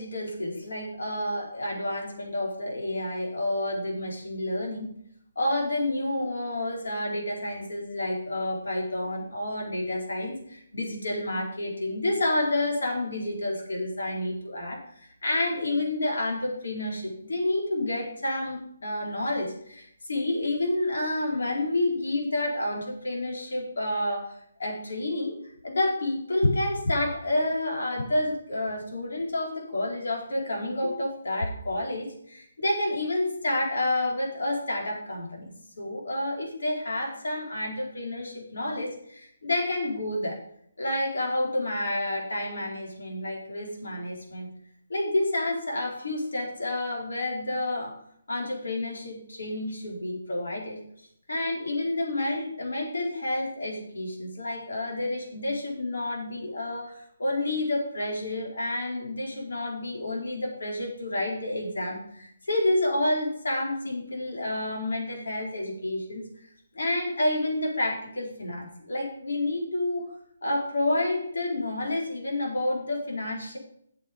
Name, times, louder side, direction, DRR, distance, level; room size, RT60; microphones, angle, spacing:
voice 1, 0.0-4.9 5.4-24.3 24.6-25.3 25.6-35.5 35.8-40.4 40.8-44.5 44.9-47.9 48.3-50.8 51.3-66.2 66.7-70.1 70.4-73.6, left 1 dB, 80° left, -2 dB, 4.4 m, -29 dB
8.6 x 7.6 x 5.3 m, 0.69 s
hypercardioid pair, 180°, 0 cm